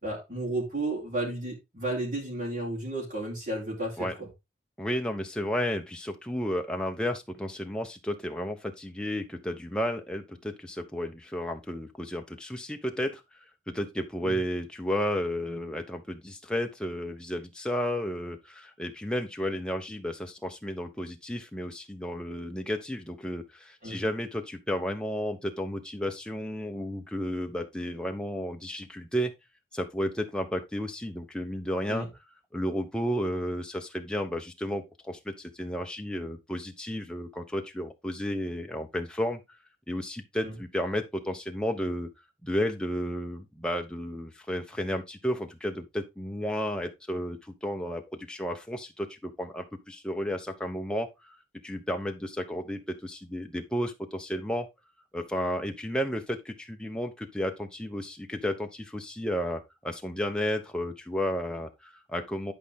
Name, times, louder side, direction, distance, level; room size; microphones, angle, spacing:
voice 1, 0.0-4.3 14.2-14.4 23.8-24.0 31.9-32.1 40.4-40.6, right 1 dB, 45° right, 3.5 m, -33 dB
voice 2, 4.8-13.2 13.7-29.3 29.7-32.1 32.5-39.4 39.9-42.1 42.4-51.4 51.6-54.7 55.1-62.5, equal, 5° left, 1.1 m, -32 dB
11.0 x 5.0 x 3.7 m
head